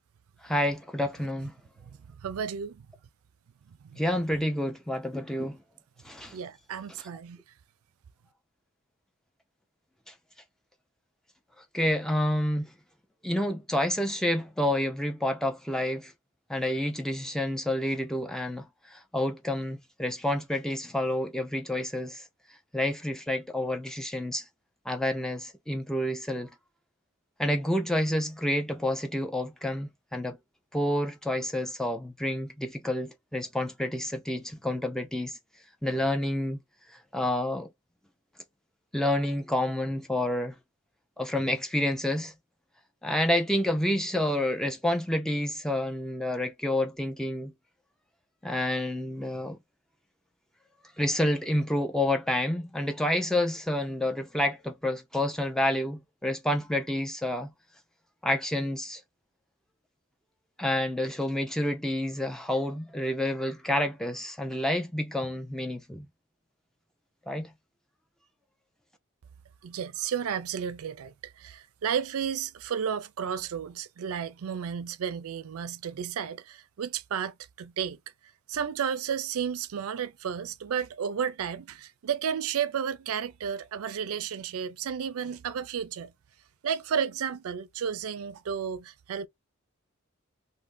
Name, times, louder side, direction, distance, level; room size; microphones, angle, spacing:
voice 1, 0.4-1.5 3.9-5.6 6.0-6.4 10.1-10.2 11.7-12.7 13.2-16.1 16.5-22.2 22.7-24.4 24.9-26.5 27.4-30.4 30.7-35.4 35.8-36.6 37.1-37.7 38.9-40.5 41.2-42.3 43.0-47.5 48.4-49.6 51.0-57.5 58.2-59.0 60.6-66.1 67.3-67.5, left 1 dB, ahead, 0.4 m, -29 dB
voice 2, 2.2-2.8 3.8-4.0 6.3-7.4 69.6-78.0 78.5-86.1 86.6-89.3, right 7 dB, 80° right, 0.4 m, -32 dB
2.6 x 2.5 x 3.7 m
head